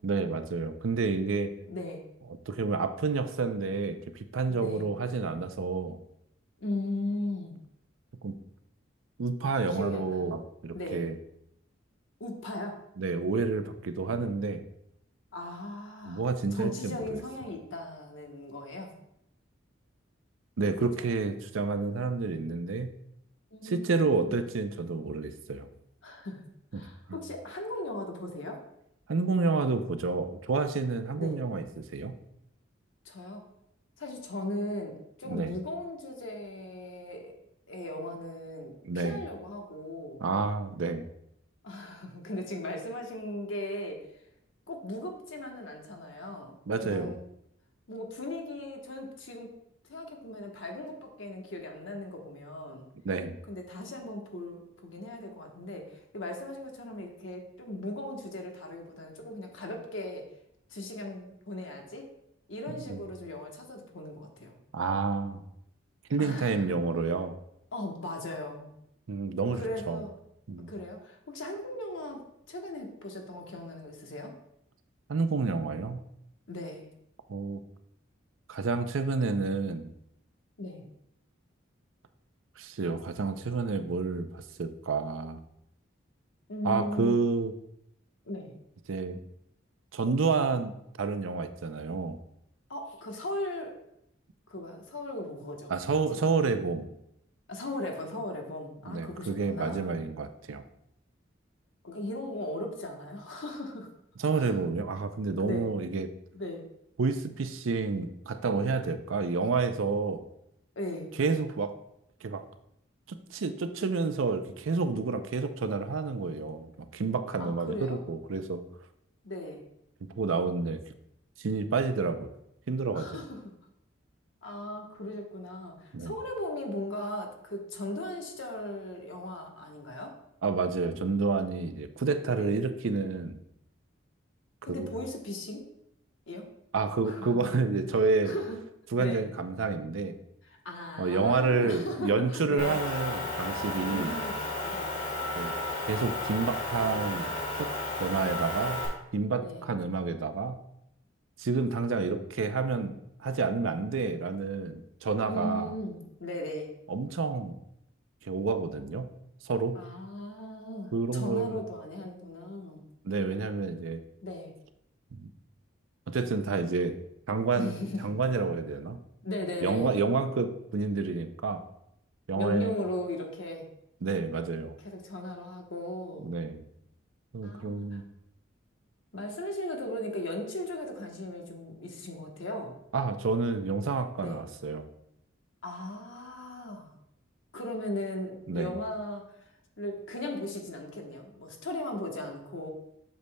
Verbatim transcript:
네, 맞아요. 근데 이게 네. 어떻게 보면 아픈 역사인데 이렇게 비판적으로 네. 하진 않아서 음, 조금 우파 기억이 안 나요? 영화로 네. 이렇게 우파요? 네, 오해를 받기도 하는데 뭐가 아, 진짜일지 정치적인 모르겠어요. 성향이 있다는 거예요? 네, 그렇게 주장하는 사람들이 있는데 실제로 음, 어떨지는 저도 모르겠어요. 음. 혹시 한국 영화도 보세요? 한국 영화도 보죠. 좋아하시는 한국 네. 영화 있으세요? 저요? 사실 저는 조금 네, 무거운 주제의 영화는 네. 피하려고 하고, 아, 네. 근데 지금 말씀하신 게 꼭 무겁지만은 않잖아요. 맞아요. 그냥 뭐 분위기, 저는 지금 생각해보면 밝은 것밖에는 기억이 안 나는 거 보면, 네. 근데 다시 한번 볼, 보긴 해야 될 것 같은데, 말씀하신 것처럼 이렇게 좀 무거운 주제를 다루기보다는 조금 그냥 가볍게 두 시간 보내야지? 이런 식으로 좀 영화를 찾아서 보는 것 같아요. 아, 힐링타임 용어로요. 어, 맞아요. 음, 너무 좋죠. 그래서, 음. 그래요? 혹시 한국 영화 최근에 보셨던 거 기억나는 거 있으세요? 한국 영화요? 네. 어, 가장 최근에는, 네. 글쎄요, 가장 최근에 뭘 봤을까? 아, 음, 그, 네. 이제, 전두환 다룬 영화 있잖아요. 어, 그 서울, 그거요? 서울 아, 그거죠. 서, 맞지? 서울의 봄. 아, 서울의 봄, 서울의 봄. 아, 네, 그거 그게 보셨구나. 마지막인 것 같아요. 그 이런 거 어렵지 않아요? 서울의 봄이요? 아, 근데 너무 네. 이게 네. 보이스피싱 같다고 해야 될까? 이 영화에서 네. 계속 막, 이렇게 막, 쫓지, 쫓으면서 이렇게 계속 누구랑 계속 전화를 하는 거예요. 막 긴박한 아, 음악이 흐르고. 그래요? 그래서 네. 보고 나오는데 진이 빠지더라고요. 힘들어가지고. 아, 그러셨구나. 네. 서울의 봄이 뭔가 그 전두환 시절 영화 아닌가요? 아, 맞아요. 전두환이 이제 쿠데타를 일으키는 근데 그, 보이스피싱이요? 아, 그, 그거는 이제 저의 주관적인 네. 감상인데, 어, 아, 영화를 연출을 하는 방식이 네, 계속 긴박한 촉 전화에다가 긴박한 네. 음악에다가 지금 당장 이렇게 하면 하지 않으면 안 돼라는 전화가 음, 네네. 엄청 이렇게 오가거든요. 서로 아, 그런 걸 전화로도 안 해야 하는구나. 네, 왜냐하면 이제 네. 어쨌든 다 이제 장관 장관이라고 해야 되나? 영화 네네네. 영화급 군인들이니까 영화에 명령으로 이렇게 네, 맞아요. 계속 전화로 하고. 네. 음, 아, 그런 말씀하시는 거 들어보니까 연출 쪽에도 관심이 좀 있으신 것 같아요. 아, 저는 영상학과 네. 나왔어요. 아, 그러면은 네. 영화를 그냥 보시진 않겠네요. 뭐 스토리만 보지 않고.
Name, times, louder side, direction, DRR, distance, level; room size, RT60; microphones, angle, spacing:
voice 1, 0.0-1.5 2.5-6.0 8.2-8.4 9.2-11.2 13.0-14.6 16.0-17.2 20.6-22.9 23.6-25.7 26.7-27.2 29.1-32.1 35.2-35.5 38.8-39.2 40.2-41.1 46.7-47.1 53.0-53.4 62.7-63.0 64.7-65.4 66.1-67.4 69.1-70.0 70.5-70.7 75.1-76.0 77.3-77.6 78.5-79.9 82.6-85.4 86.6-87.5 88.9-89.2 89.9-90.7 91.0-92.2 95.7-96.9 98.9-100.6 104.2-106.1 107.0-110.2 111.1-111.8 112.2-112.4 113.1-118.6 120.2-120.8 121.4-122.3 122.7-123.2 125.9-126.1 130.4-133.4 134.7-134.9 136.7-138.4 138.9-140.2 141.0-144.2 145.4-145.5 145.8-147.3 147.6-147.7 148.0-148.8 149.1-150.6 151.4-152.9 153.2-155.7 156.9-157.6 158.2-159.1 159.4-159.8 160.9-161.6 163.0-164.0 165.1-165.3 166.1-167.0 167.3-169.0 169.6-171.6 172.3-172.7 174.0-174.8 176.2-176.6 177.3-178.0 182.9-184.9 188.5-188.7, right 4 dB, 90° right, 10 dB, 0.5 m, -29 dB
voice 2, 1.7-2.0 4.5-4.9 6.6-7.6 9.7-10.3 10.7-11.0 12.2-12.8 15.3-16.2 16.5-18.9 20.8-20.9 23.5-24.4 26.0-26.4 26.7-28.6 31.2-31.4 33.0-33.4 34.0-37.3 37.7-40.2 41.6-44.0 44.7-47.2 47.9-49.6 49.9-52.9 53.5-55.8 56.1-60.3 60.7-62.0 62.5-64.6 66.2-66.6 67.7-68.7 69.5-70.1 70.7-72.2 72.5-74.3 76.5-76.9 80.6-80.9 86.5-87.2 88.2-88.5 92.7-93.7 94.5-95.7 96.2-96.4 97.5-100.0 101.8-103.9 104.3-104.5 105.4-105.7 106.3-106.6 110.8-111.1 117.4-118.0 119.2-119.6 122.9-123.5 124.4-130.1 132.3-132.5 134.6-135.6 136.3-136.5 137.0-137.3 138.2-138.6 139.0-139.2 140.6-142.8 143.9-145.1 149.4-149.7 155.3-156.7 159.7-162.8 164.2-164.5 167.5-168.2 169.2-169.9 172.4-173.7 174.8-176.3 177.4-178.0 179.1-182.8 184.2-184.4 185.6-186.9 187.5-189.3 189.8-192.7, left 1 dB, 75° left, 2 dB, 1.1 m, -37 dB
Motor vehicle (road) / Engine, 142.6-148.9, left 2 dB, 40° left, 2.1 m, -33 dB
8.0 x 6.7 x 2.2 m, 0.78 s
head